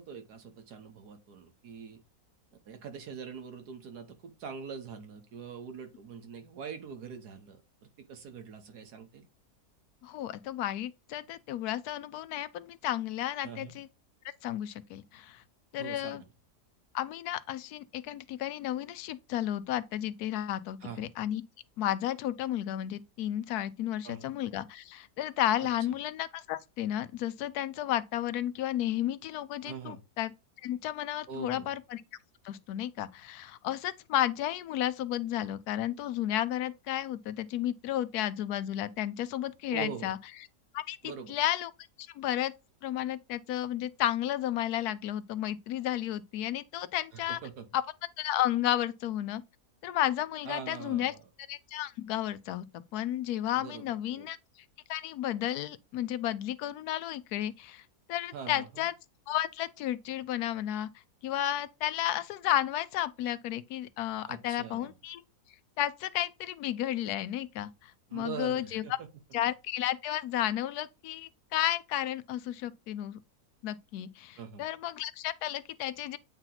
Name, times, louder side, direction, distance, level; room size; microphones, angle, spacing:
voice 1, 0.0-2.0 2.7-9.3 13.4-13.7 15.8-16.3 20.8-21.1 24.0-24.3 29.6-30.0 31.3-31.7 39.7-40.1 41.0-41.4 47.1-47.7 50.4-51.2 53.5-54.3 58.3-58.9 64.3-64.9 68.1-68.9 74.4-74.6, right 6 dB, 90° right, 1.6 m, -43 dB
voice 2, 10.0-13.9 14.4-15.4 15.7-16.2 16.9-21.4 21.8-30.3 30.6-32.0 32.4-40.2 40.7-41.7 42.0-42.5 42.8-47.4 47.7-47.8 48.2-49.4 49.8-51.1 51.5-54.4 54.9-57.8 58.1-58.9 59.3-60.9 61.2-65.2 65.8-68.8 69.3-73.2 73.6-76.2, left 12 dB, 80° left, 1.1 m, -32 dB
8.7 x 2.9 x 3.8 m
omnidirectional pair, 1.7 m